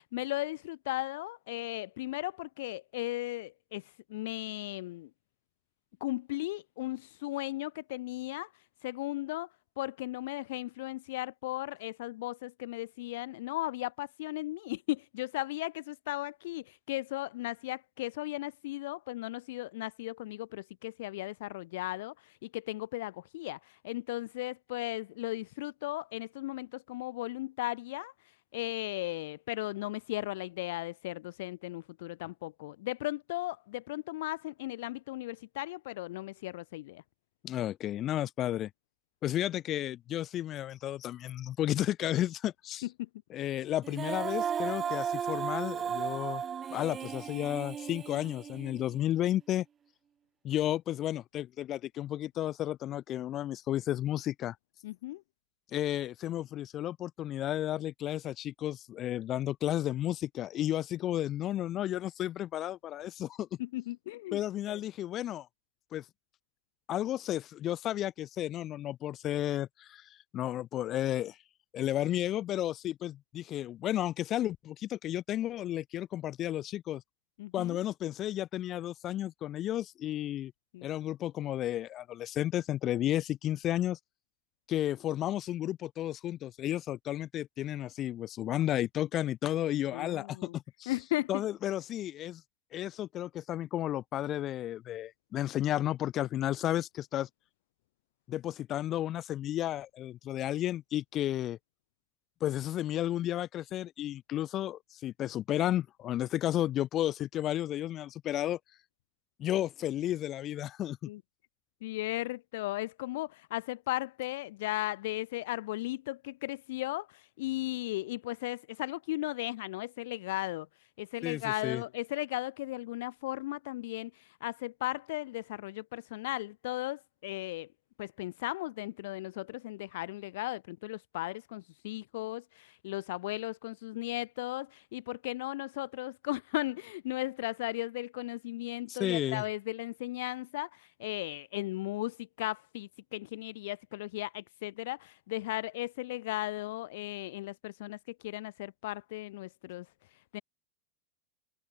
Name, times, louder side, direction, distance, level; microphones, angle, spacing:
voice 1, 0.1-3.8 4.1-5.1 6.0-8.5 8.8-9.5 9.8-22.1 22.4-23.6 23.8-28.1 28.5-37.0 43.0-43.1 54.8-55.2 63.6-64.4 64.7-64.8 77.4-77.8 80.7-80.9 89.9-90.5 90.9-91.3 111.1-111.2 111.8-117.1 117.4-120.7 121.0-124.1 124.4-127.7 128.0-149.9 150.3-150.4, left 17 dB, 55° left, 0.8 m, -36 dB
voice 2, 37.4-38.7 39.2-42.9 43.3-46.4 46.7-49.6 50.4-54.5 55.7-63.5 64.3-65.5 65.9-66.0 66.9-71.4 71.7-77.0 77.5-80.5 80.8-84.0 84.7-90.9 91.3-92.4 92.7-97.3 98.3-101.6 102.4-108.6 109.4-111.0 121.2-121.8 138.9-139.4, left 12 dB, 30° left, 1.5 m, -33 dB
Female singing, 43.8-49.0, right 8 dB, 25° right, 1.6 m, -35 dB
figure-of-eight pair, 90°, 0 cm